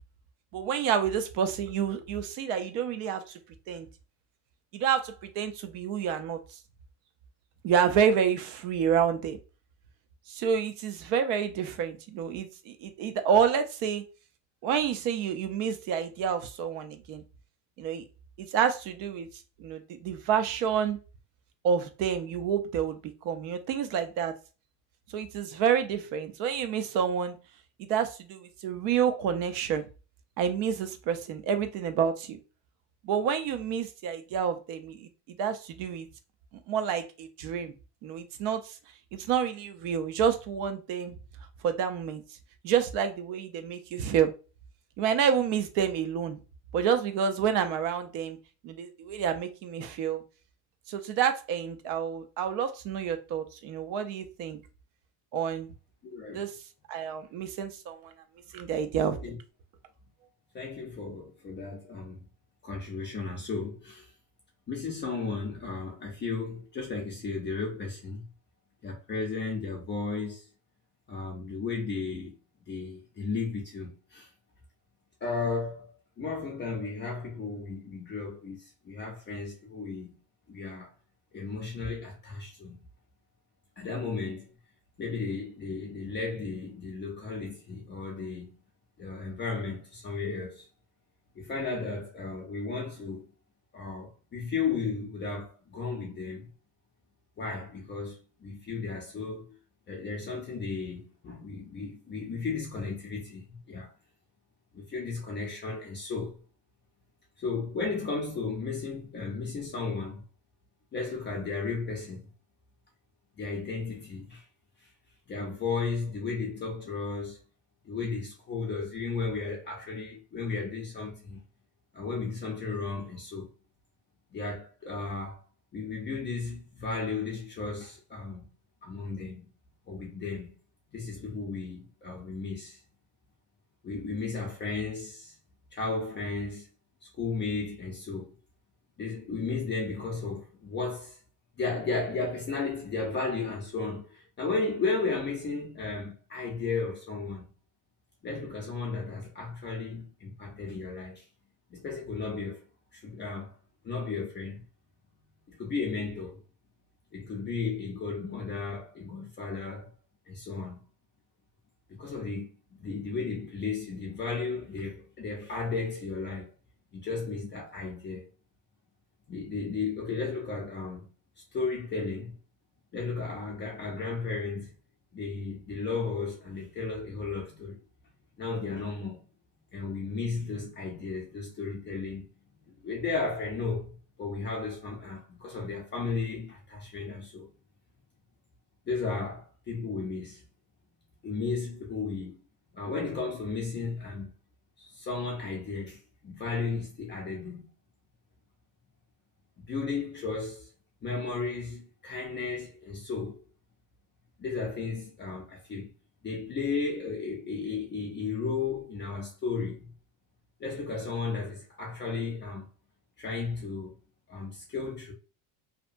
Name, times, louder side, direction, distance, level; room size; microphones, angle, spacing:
voice 1, 0.5-3.4 3.7-3.9 4.7-6.6 7.6-9.4 10.3-14.0 14.6-17.2 17.8-18.0 18.4-19.3 19.6-21.0 21.6-24.3 25.1-27.4 27.8-29.9 30.4-32.4 33.0-36.1 36.7-37.8 38.0-38.8 39.1-41.2 41.6-42.2 42.6-44.3 45.0-46.4 46.7-48.4 48.6-50.2 50.9-54.6 55.3-55.7 56.3-56.6 56.9-58.1 58.5-59.2, right 7 dB, 65° right, 0.6 m, -29 dB
voice 2, 56.0-56.4 59.2-59.4 60.5-62.3 62.6-64.1 64.7-68.3 68.8-70.5 71.1-72.3 72.7-74.3 75.2-80.2 80.5-80.9 81.3-82.8 83.8-84.5 85.0-88.5 89.0-90.7 91.4-93.3 93.7-96.5 97.4-99.6 99.9-103.9 104.7-106.4 107.4-110.2 110.9-112.3 113.4-114.4 115.3-117.4 117.8-121.4 121.9-123.5 124.3-125.4 125.7-128.5 128.8-129.5 129.9-130.5 130.9-132.8 133.8-135.4 135.7-136.7 137.0-138.3 139.0-141.2 141.6-147.5 148.2-151.3 151.7-152.6 152.9-153.5 153.8-154.6 155.5-156.4 157.1-159.9 160.3-160.8 162.0-162.5 162.8-166.5 166.9-168.3 169.3-171.1 171.4-172.4 172.9-174.7 175.1-177.8 178.4-179.2 179.7-182.2 182.8-187.5 188.9-190.4 191.2-192.4 192.7-194.3 194.8-197.7 199.6-200.7 201.0-203.4 204.4-205.9 206.2-209.9 210.6-212.7 213.2-214.0 214.3-215.1, left 4 dB, 25° left, 0.5 m, -34 dB
2.8 x 2.1 x 2.5 m
cardioid pair, 135°, 47 cm